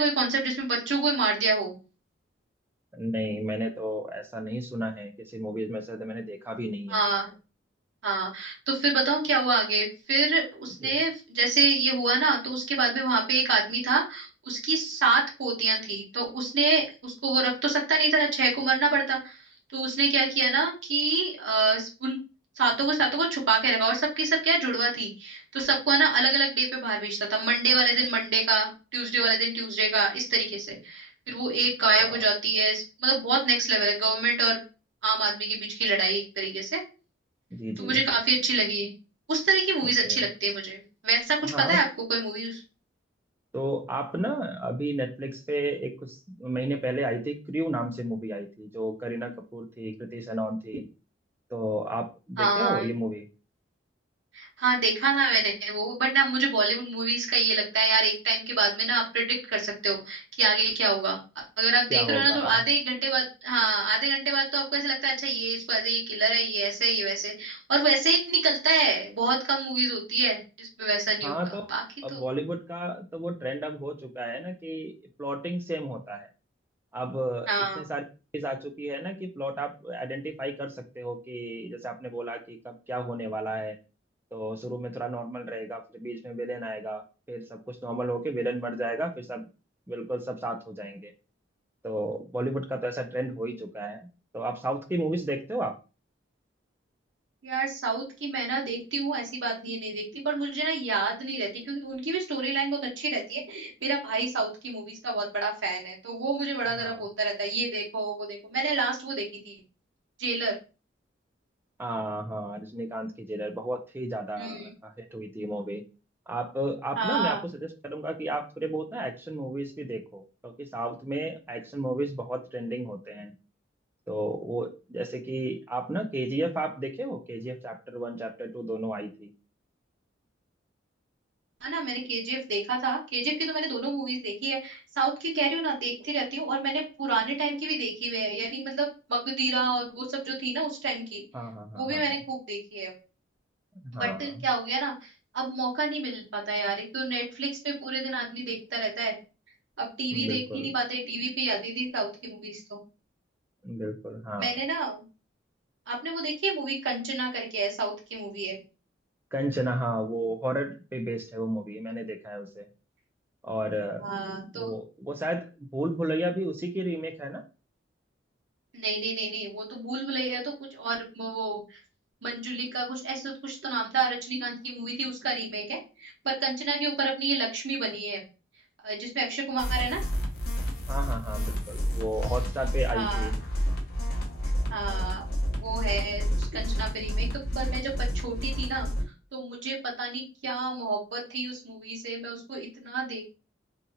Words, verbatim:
कोई कॉन्सेप्ट जिसमें बच्चों को ही मार दिया हो? नहीं, मैंने तो ऐसा नहीं सुना है, किसी मूवीज़ में से तो मैंने देखा भी नहीं है। हाँ हाँ। तो फिर बताऊँ क्या हुआ आगे? फिर उसने, जी। जैसे ये हुआ ना, तो उसके बाद में वहां पे एक आदमी था, उसकी सात पोतियां थी, तो उसने, उसको वो रख तो सकता नहीं था, छह को मरना पड़ता। तो उसने क्या किया ना कि अ, उन सातों को सातों को छुपा के रखा, और सबकी सब क्या जुड़वा थी, तो सबको ना अलग अलग डे पे बाहर भेजता था। मंडे वाले दिन मंडे का, ट्यूसडे वाले दिन ट्यूसडे का, इस तरीके से। फिर वो एक गायब हो हाँ। जाती है, मतलब बहुत नेक्स्ट लेवल है, गवर्नमेंट और आम आदमी के बीच की लड़ाई एक तरीके से। जी, तो जी। मुझे काफी अच्छी लगी। उस तरह की मूवीज ओके। अच्छी लगती है मुझे। वैसा कुछ पता है हाँ, आपको, कोई मूवीज? तो आप ना अभी नेटफ्लिक्स पे एक कुछ महीने पहले आई थी, क्रू नाम से मूवी आई थी, जो करीना कपूर थी, कृति सेनन थी। तो आप देखे हो हाँ ये मूवी? हाँ, देखा ना मैंने वो, बट ना मुझे बॉलीवुड मूवीज का ये लगता है यार, एक टाइम के बाद में ना आप प्रिडिक्ट कर सकते हो कि आगे क्या होगा। अ- अगर आप क्या देख रहे हो ना, होगा? तो आधे एक घंटे बाद, हाँ आधे घंटे बाद तो आपको ऐसा लगता है अच्छा ये इसको ऐसे, ये किलर है, ये ऐसे, ये वैसे। और वैसे ही निकलता है, बहुत कम मूवीज होती है जिसपे वैसा नहीं हाँ, तो होगा, बाकी अब तो। बॉलीवुड का तो वो ट्रेंड अब हो चुका है ना कि प्लॉटिंग सेम होता है। अब इतने हाँ सारी चीज आ चुकी है ना कि प्लॉट आप आइडेंटिफाई कर सकते हो, कि जैसे आपने बोला कि कब क्या होने वाला है। तो शुरू में थोड़ा नॉर्मल रहेगा, फिर बीच में विलेन आएगा, फिर सब कुछ नॉर्मल होके विलेन मर जाएगा, फिर सब बिल्कुल सब साथ हो जाएंगे। तो बॉलीवुड का तो ऐसा ट्रेंड हो ही चुका है। तो आप साउथ की मूवीज देखते हो आप? यार, साउथ की मैं ना देखती हूँ, ऐसी बात नहीं है नहीं देखती, पर मुझे ना याद नहीं रहती, क्योंकि उनकी भी स्टोरी लाइन बहुत अच्छी रहती है। मेरा भाई साउथ की मूवीज का बहुत बड़ा फैन है, तो वो मुझे बड़ा जरा हाँ, बोलता रहता है ये देखो वो देखो। मैंने लास्ट वो देखी थी, जेलर। हाँ, हाँ, रजनीकांत की जेलर बहुत ही ज्यादा हम्म। हिट हुई थी मूवी। आप आप ना, मैं आपको हाँ सजेस्ट करूंगा कि आप थोड़े बहुत ना एक्शन मूवीज भी देखो, क्योंकि साउथ में एक्शन मूवीज बहुत ट्रेंडिंग होते हैं। तो वो, जैसे कि आप ना केजीएफ आप देखे हो? KGF chapter one chapter two दोनों आई थी। हाँ ना, मैंने केजीएफ देखा था, केजीएफ की तो मैंने दोनों मूवीज देखी है। साउथ की कह रही हूँ ना, देखती रहती हूँ, और मैंने पुराने टाइम की भी देखी हुई है, यानी मतलब मगधीरा और वो सब जो थी ना उस टाइम की, हाँ, हाँ, हाँ, वो भी हाँ, मैंने हाँ, खूब देखी है। बट हाँ, क्या हो गया ना, अब मौका नहीं मिल पाता यार, एक तो नेटफ्लिक्स पे पूरे दिन आदमी देखता रहता है, अब टीवी देख ही नहीं बिल्कुल, पाते। टीवी पे ही आती थी साउथ की मूवीज तो। बिल्कुल। हाँ, मैंने ना, आपने वो देखी है मूवी कंचना करके, है साउथ की मूवी है। कंचना, हाँ, वो हॉरर पे बेस्ड है वो मूवी, मैंने देखा है उसे। और अ, हाँ तो, वो वो शायद भूल भुलैया भी उसी की रीमेक है ना? नहीं नहीं नहीं नहीं, वो तो भूल भुलैया तो कुछ और, वो मंजुलिका कुछ ऐसा कुछ तो नाम था, रजनीकांत की मूवी थी, उसका रीमेक है। पर कंचना के ऊपर अपनी ये लक्ष्मी बनी है, अ, जिसमें अक्षय कुमार है ना। हाँ, हाँ, हाँ, बिल्कुल, वो हॉटस्टार पे आई थी। हाँ हाँ, वो है उस कंचना पे रीमेक। तो पर मैं जब ब- छोटी थी ना, तो मुझे पता नहीं क्या मोहब्बत थी उस मूवी से, मैं उसको इतना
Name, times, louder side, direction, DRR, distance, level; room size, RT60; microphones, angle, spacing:
voice 1, 0.0-1.8 6.9-7.3 8.0-19.4 19.7-22.2 22.6-34.6 35.0-36.8 37.8-38.9 39.3-41.8 42.1-42.6 52.4-52.9 54.3-71.4 71.7-71.8 72.1-72.2 77.5-77.8 97.4-109.5 110.2-110.6 114.4-114.7 117.0-117.4 131.6-141.2 141.7-142.9 143.9-144.9 145.3-149.2 149.8-152.1 152.4-152.8 154.4-155.0 155.9-158.6 164.0-164.7 168.7-171.6 172.2-178.2 178.8-180.0 182.9-183.3 184.7-185.2 185.6-187.3 187.5-187.9 188.2-188.9 189.3-193.3, right 3 dB, 75° right, -2 dB, 1.0 m, -27 dB
voice 2, 2.9-7.0 10.8-11.0 32.1-32.2 37.5-38.0 39.8-40.2 41.5-41.8 43.5-50.8 51.5-53.3 61.9-62.4 71.2-71.7 72.0-74.9 75.2-76.3 76.9-78.0 78.3-83.8 84.3-89.4 89.9-91.1 91.8-94.0 94.3-95.8 106.8-107.0 111.8-115.8 116.3-123.3 124.1-129.3 141.3-142.0 143.8-144.3 150.1-150.7 153.6-154.6 159.3-162.7 163.4-164.1 164.5-167.4 180.9-183.3, right 1 dB, 10° right, 5 dB, 0.4 m, -33 dB
sound 1, 179.6-189.0, equal, 55° left, 0.6 m, -30 dB
2.7 x 2.4 x 2.7 m, 0.31 s
head